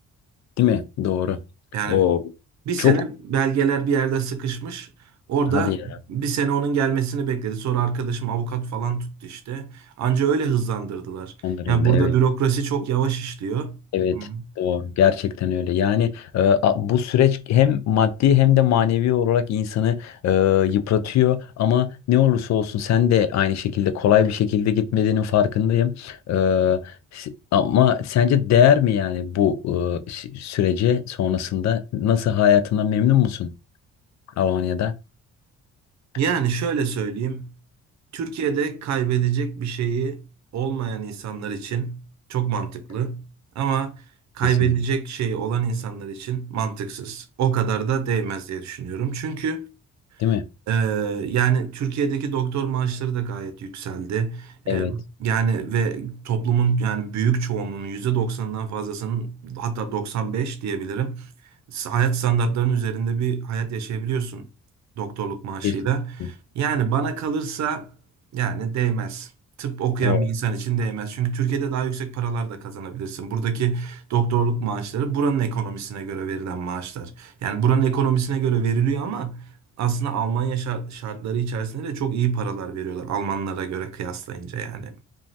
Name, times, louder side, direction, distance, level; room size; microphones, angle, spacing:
voice 1, 0.6-1.4 1.9-2.2 2.8-3.0 5.5-5.8 11.4-12.1 13.9-14.2 14.6-33.5 34.4-34.9 44.6-44.7 50.2-50.4 54.7-54.9 65.6-65.7 70.0-70.3, left 9 dB, 65° left, 0.5 m, -20 dB
voice 2, 1.7-2.1 2.7-4.9 5.3-11.3 11.7-13.8 14.1-14.4 36.2-37.5 38.1-40.3 40.5-42.0 42.3-43.2 43.6-44.0 44.3-49.7 50.7-61.3 61.7-64.5 65.0-67.9 68.3-69.3 69.6-79.5 79.8-84.9, right 7 dB, 65° right, 0.6 m, -25 dB
3.0 x 2.3 x 2.7 m
cardioid pair, 90°, 30 cm